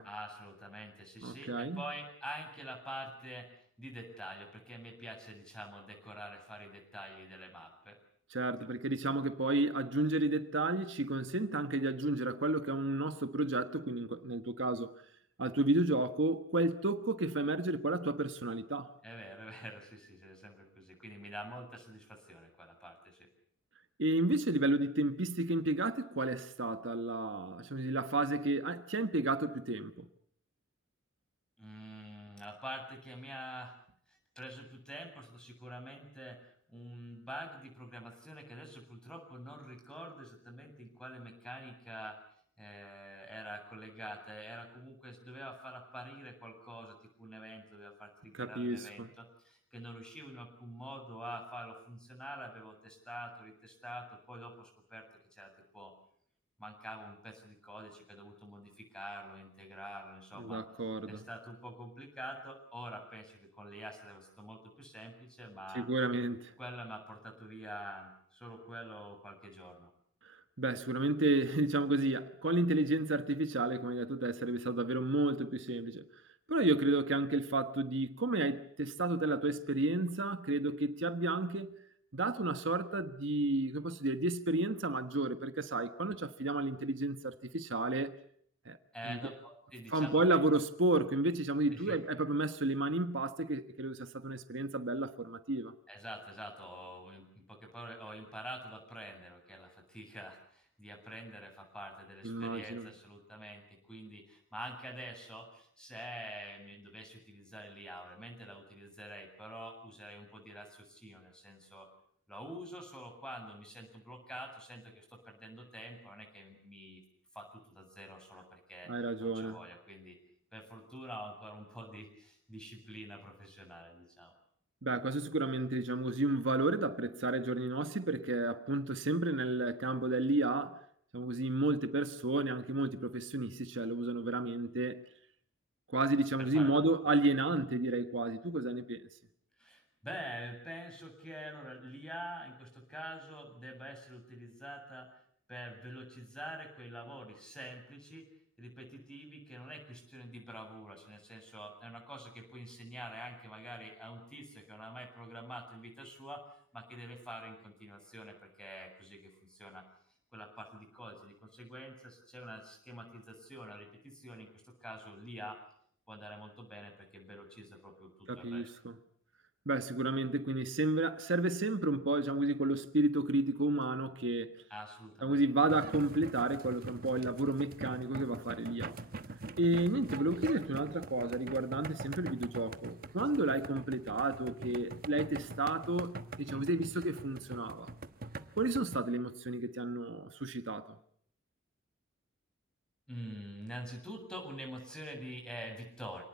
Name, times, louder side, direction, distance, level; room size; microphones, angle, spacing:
voice 1, 0.0-3.5 3.8-8.0 19.0-23.3 31.6-33.8 34.1-36.4 36.7-42.2 42.6-55.1 55.3-55.9 56.6-60.6 61.1-65.9 66.6-69.9 88.9-90.4 91.7-92.0 95.9-111.9 112.3-117.0 117.3-118.9 119.2-120.2 120.5-124.3 136.4-136.9 137.2-137.3 139.6-145.1 145.5-148.3 148.6-156.4 156.7-159.8 160.3-165.6 166.1-168.7 174.7-175.5 186.5-186.9 193.1-196.2, equal, 5° left, 7.6 m, -47 dB
voice 2, 1.2-1.8 8.3-14.9 15.4-18.9 24.0-30.1 48.3-49.1 60.4-61.3 65.7-66.5 70.2-76.0 76.5-81.7 82.1-88.1 88.6-88.8 89.1-89.2 89.9-95.7 102.2-102.9 118.9-119.6 124.8-130.8 131.1-135.0 135.9-139.1 168.3-169.0 169.7-174.6 175.2-179.0 179.6-186.1 186.4-187.9 188.6-191.0, right 2 dB, 70° right, 1.3 m, -32 dB
sound 1, 175.7-189.0, right 3 dB, 50° right, 1.2 m, -44 dB
27.5 x 19.0 x 8.5 m
head